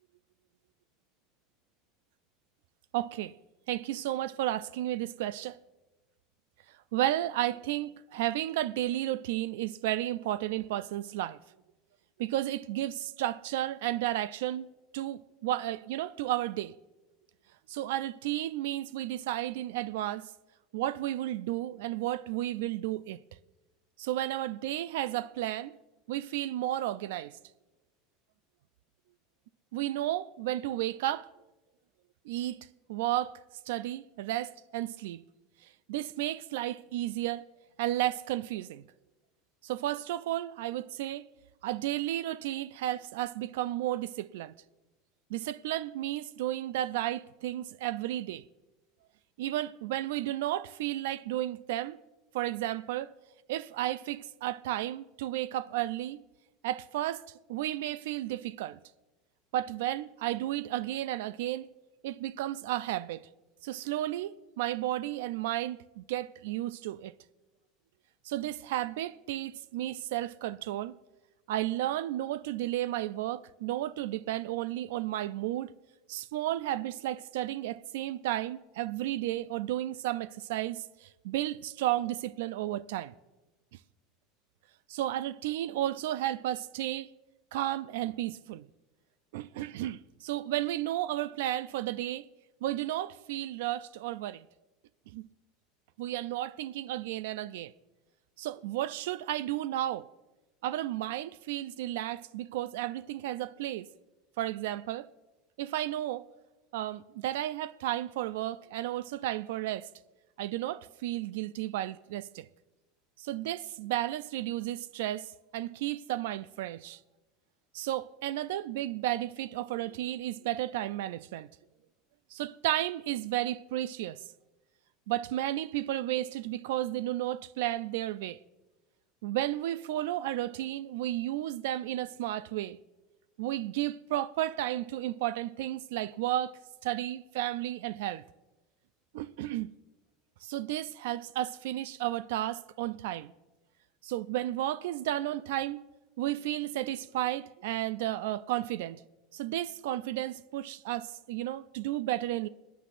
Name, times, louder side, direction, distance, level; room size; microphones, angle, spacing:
voice 1, 2.9-3.3 3.7-5.6 6.9-11.4 12.2-14.7 14.9-16.7 17.7-20.3 20.7-23.2 24.0-25.8 26.1-27.4 29.7-31.3 32.3-33.4 33.7-35.2 35.9-37.5 37.8-38.8 39.6-41.3 41.6-44.5 45.3-48.4 49.4-52.0 52.3-53.1 53.5-56.2 56.6-57.2 57.5-58.8 59.5-61.7 62.0-63.2 63.6-67.1 68.2-70.9 71.5-75.7 76.1-83.1 84.9-87.1 87.5-88.7 89.3-92.3 92.6-94.4 95.1-95.2 96.0-97.7 98.4-100.1 100.6-103.9 104.4-105.1 105.6-106.3 106.7-109.9 110.4-112.5 113.2-117.0 117.7-121.5 122.3-124.2 125.1-128.4 129.2-132.8 133.4-138.2 139.1-139.7 140.4-143.3 144.0-145.8 146.2-149.0 149.3-152.5, right 14 dB, 80° right, 0.3 m, -33 dB
22.5 x 10.0 x 2.5 m
supercardioid pair, 135°, 0 cm